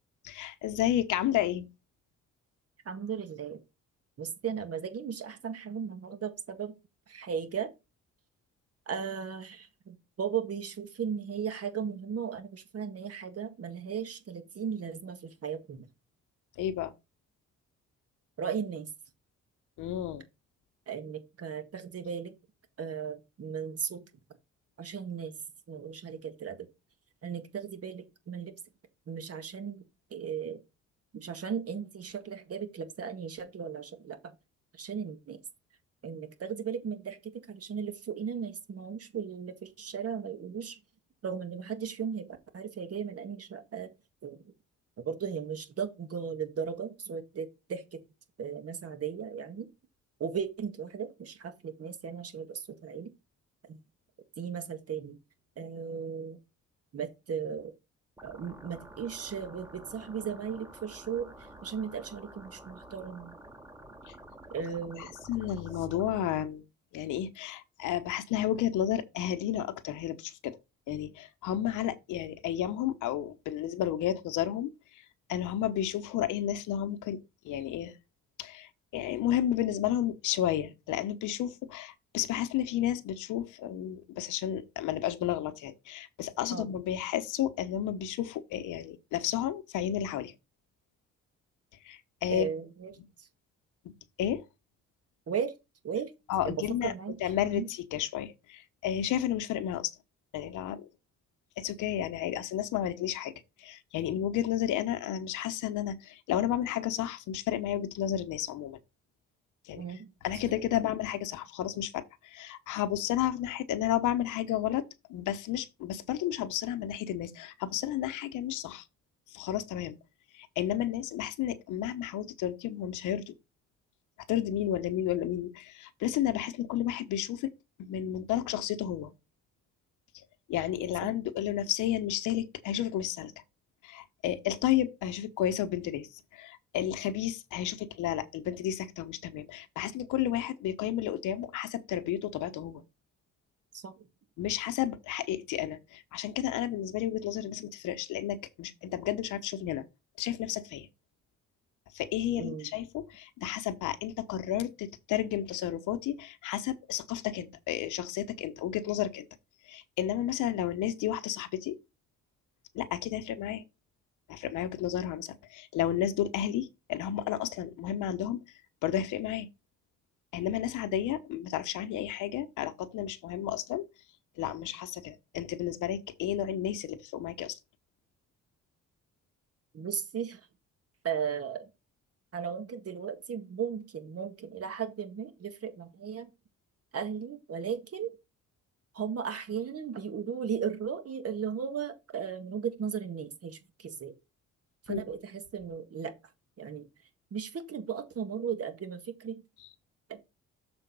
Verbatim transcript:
ازيك عاملة ايه؟ الحمد لله. بصي انا مزاجي مش احسن حاجه النهارده بسبب حاجه. آه بابا بيشوف ان هي حاجه مهمه وانا بشوفها ان هي حاجه ملهاش ثلاثين لازمه في الحياه كلها. ايه بقى؟ راي الناس امم انك تاخدي بالك آه من صوتك عشان الناس ما يقولوش عليك قلة الادب، انك تاخدي بالك من لبسك مش عشان آه مش عشان انت شكل حجابك لابسه انهي شكل ولا عشان لا، عشان الناس. انك تاخدي بالك من ضحكتك علشان اللي فوقينا ما يسمعوش واللي في الشارع ما يقولوش، رغم ان محدش فيهم هيبقى عارف هي جايه من انهي شقه. برضه هي مش ضجه للدرجه، بس هو ضحكت آه، ناس عاديه يعني، وبنت واحده مش حفله ناس يعني عشان يبقى الصوت عالي. دي مثل تاني. آه، ما ت- ما تبقيش بتصاحبي زمايلك في الشغل عشان ما يتقالش عليكي مش محترمة. آه، بحس ان الموضوع يعني ايه، آه، بحس انها وجهة نظر اهالينا اكتر هي اللي بتشوف كده. يعني هم على يعني ايامهم او بالنسبة لوجهة نظرهم ان هم بيشوفوا رأي الناس ان هو ممكن يعني ايه، يعني مهم بالنسبة لهم شوية لأنه بيشوفوا. بس بحس إن في ناس بتشوف أم، بس عشان ما نبقاش بنغلط يعني. بس أقصد اه، هم بيحسوا إن هم بيشوفوا إيه يعني نفسهم في عيون اللي حواليهم. آه. آه، وارد. إيه. وارد وارد. اه بفكر جيلنا معاكي. متمرد مم. سيكا شوية. آه شايف إنه مش فارق معاها أصلا. يعني لا، اتس اوكي يعني عادي، أصل الناس ما عملتليش حاجة. يعني من وجهة نظري أنا أنا مش حاسة إن أنا لو أنا بعمل حاجة صح فمش فارق معايا وجهة نظر الناس عموما. يعني مم. انا كده كده بعمل حاجه صح فخلاص مش فارقه. هبص لها في ناحيه ان انا لو بعمل حاجه غلط، بس مش بس برضه مش هبص لها من ناحيه الناس، هبص لها انها حاجه مش صح فخلاص تمام. انما الناس بحس ان مهما حاولت ترضيهم هم مش هيرضوا. هترضي مين ولا مين ولا مين؟ بس انا بحس ان كل واحد بيشوفك من منطلق شخصيته هو. يعني اللي صح. عنده اللي نفسيا مش سالك هيشوفك مش سالكه. آه، الطيب هيشوفك كويسه وبنت ناس. الخبيث هيشوفك لا لا البنت دي ساكته ومش تمام. بحس ان كل واحد بيقيم اللي قدامه حسب تربيته وطبيعته هو، صح. مش حسب حقيقتي انا. عشان كده انا بالنسبه لي وجهه نظر الناس ما تفرقش، لانك مش انت بجد مش عارف تشوفني انا، انت شايف نفسك فيا. فايه هي اللي انت مم. شايفه؟ ده حسب بقى انت قررت تترجم تصرفاتي حسب ثقافتك انت، إيه، شخصيتك انت، وجهه نظرك انت. انما مثلا لو الناس دي واحده صاحبتي، لا اكيد هيفرق معايا، هيفرق معايا وجهه نظرها. مثلا لو الناس دول اهلي ان هم انا اصلا مهمه عندهم، برضه هيفرق معايا. انما ناس عاديه ما تعرفش عني اي حاجه، علاقاتنا مش مهمه اصلا، لا مش حاسه كده. انت بالنسبه لك ايه نوع الناس اللي بيفرقوا معاكي اصلا؟ بصي، آه انا ممكن دلوقتي ممكن ممكن الى حد ما يفرق معايا اهلي، ولكن هم احيانا بيقولوا لي الرأي اللي هو آه، من وجهة نظر الناس هيشوفوك ازاي. فانا بقيت احس انه لا، يعني مش فكره بقى تمرد قد ما فكره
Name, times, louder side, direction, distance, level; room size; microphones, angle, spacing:
voice 1, 0.2-1.7 16.6-16.9 19.8-20.2 65.0-66.6 66.9-70.6 70.9-75.0 75.3-77.2 77.4-77.9 78.4-90.3 91.8-92.5 94.2-94.4 96.3-96.9 97.2-99.9 100.3-100.9 101.6-103.3 103.6-108.8 109.6-109.8 110.2-114.8 115.1-118.8 119.3-120.0 120.3-123.4 124.3-127.5 127.8-129.1 130.5-133.3 133.8-142.8 144.4-149.8 150.2-150.9 151.9-159.3 159.7-161.8 162.7-163.6 164.3-168.4 168.8-169.5 170.3-173.9 174.4-177.6 194.9-195.0, left 11 dB, 90° left, 1.1 m, -32 dB
voice 2, 2.9-3.6 4.2-6.7 7.1-7.7 8.9-15.9 18.4-18.9 20.9-22.3 22.8-24.0 24.8-25.4 25.7-26.7 27.2-28.5 29.1-29.8 30.1-30.6 31.1-34.2 34.7-35.4 36.0-40.8 41.2-43.9 44.2-44.4 45.0-48.0 48.4-49.7 50.2-53.1 53.7-53.8 54.4-55.2 55.6-56.4 56.9-57.7 58.2-63.4 64.5-65.1 86.5-86.7 92.3-92.9 93.2-93.3 95.3-95.5 95.8-96.1 96.4-97.2 97.5-97.7 109.8-110.1 143.7-143.9 152.4-152.7 179.7-180.4 181.0-181.7 182.3-186.3 186.9-188.1 188.9-194.1 194.9-196.1 196.6-196.9 197.3-199.4 200.1-200.2, right 7 dB, 50° right, 1.8 m, -36 dB
sound 1, 58.2-66.4, right 1 dB, 10° right, 2.0 m, -50 dB
7.0 x 4.4 x 5.4 m
cardioid pair, 90°, 30 cm